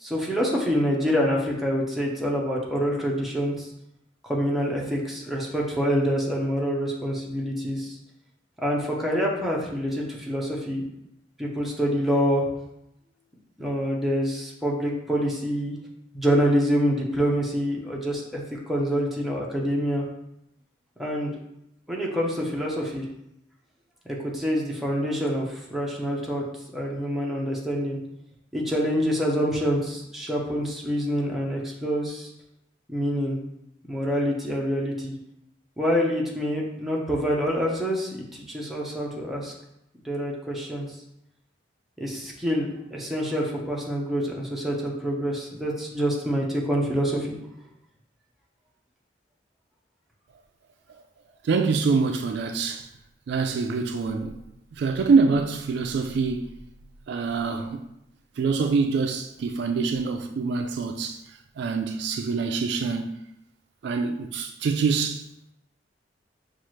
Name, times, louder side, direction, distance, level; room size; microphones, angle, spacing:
voice 1, 0.0-3.7 4.3-7.9 8.6-10.8 11.4-12.4 13.6-15.7 16.1-18.4 18.7-20.1 21.0-21.3 21.9-23.1 24.1-26.4 26.7-28.0 28.5-32.3 32.9-33.4 33.9-35.1 35.8-39.5 40.0-40.9 42.0-47.3, equal, ahead, 0.7 m, -26 dB
voice 2, 51.4-52.9 53.3-54.4 54.7-56.6 57.1-57.9 58.4-61.2 61.6-63.1 63.8-65.2, right 4 dB, 65° right, 0.3 m, -25 dB
5.8 x 2.4 x 3.1 m
head